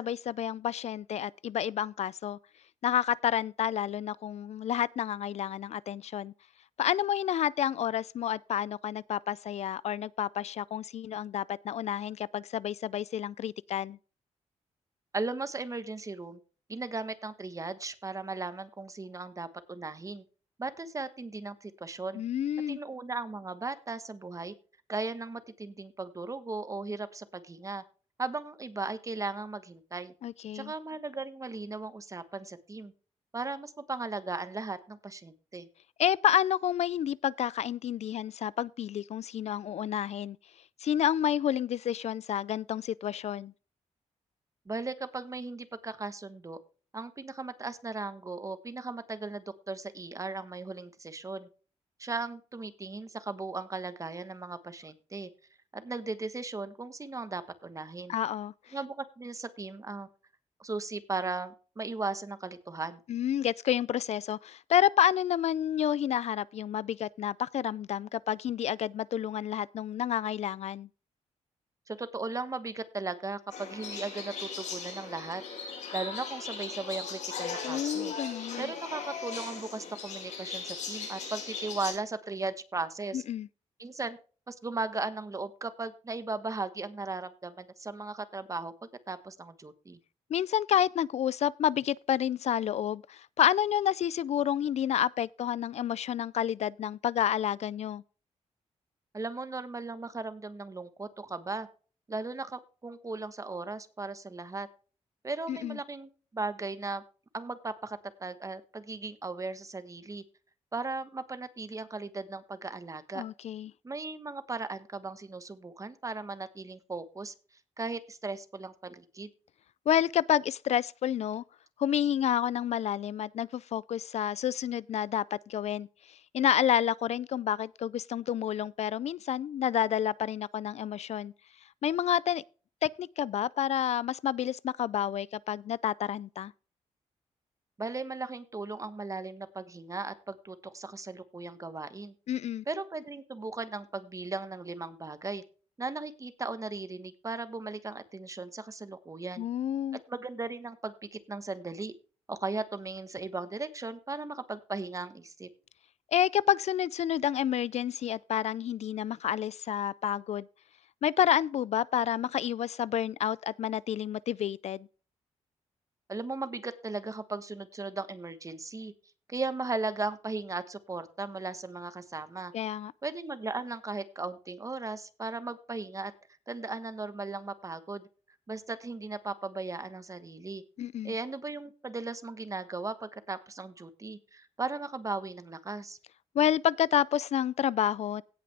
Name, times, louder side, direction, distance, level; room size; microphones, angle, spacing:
voice 1, 0.0-2.4 2.8-6.3 6.8-14.0 22.2-22.8 30.2-30.7 36.0-40.4 40.8-43.5 58.1-58.5 63.1-70.9 77.6-78.7 83.1-83.5 90.3-98.0 105.5-105.8 113.2-113.7 119.9-121.4 121.8-125.9 126.3-131.3 131.8-132.4 132.8-136.5 142.3-142.6 149.4-150.0 156.1-160.5 161.0-164.9 172.5-172.9 180.8-181.1 186.4-188.2, left 10 dB, 65° left, 0.4 m, -29 dB
voice 2, 15.1-16.4 16.7-20.2 20.6-22.2 22.7-24.5 24.9-27.8 28.2-30.1 30.5-32.9 33.3-35.7 44.6-46.6 46.9-51.5 52.0-55.3 55.7-58.1 58.7-60.1 60.6-63.0 71.9-75.4 75.9-78.1 78.6-83.2 83.8-84.2 84.5-88.7 89.1-90.0 99.1-101.7 102.1-104.7 105.2-107.0 107.3-110.2 110.7-113.2 113.8-117.3 117.8-119.3 137.8-142.1 142.7-145.4 145.8-149.5 150.1-151.9 152.3-155.5 166.1-168.9 169.3-172.5 173.0-176.1 176.5-178.0 178.5-180.6 181.0-186.0, right 3 dB, 25° right, 1.3 m, -37 dB
sound 1, 73.5-81.9, left 5 dB, 85° left, 6.4 m, -38 dB
17.0 x 5.9 x 3.4 m
cardioid pair, 100°, 12 cm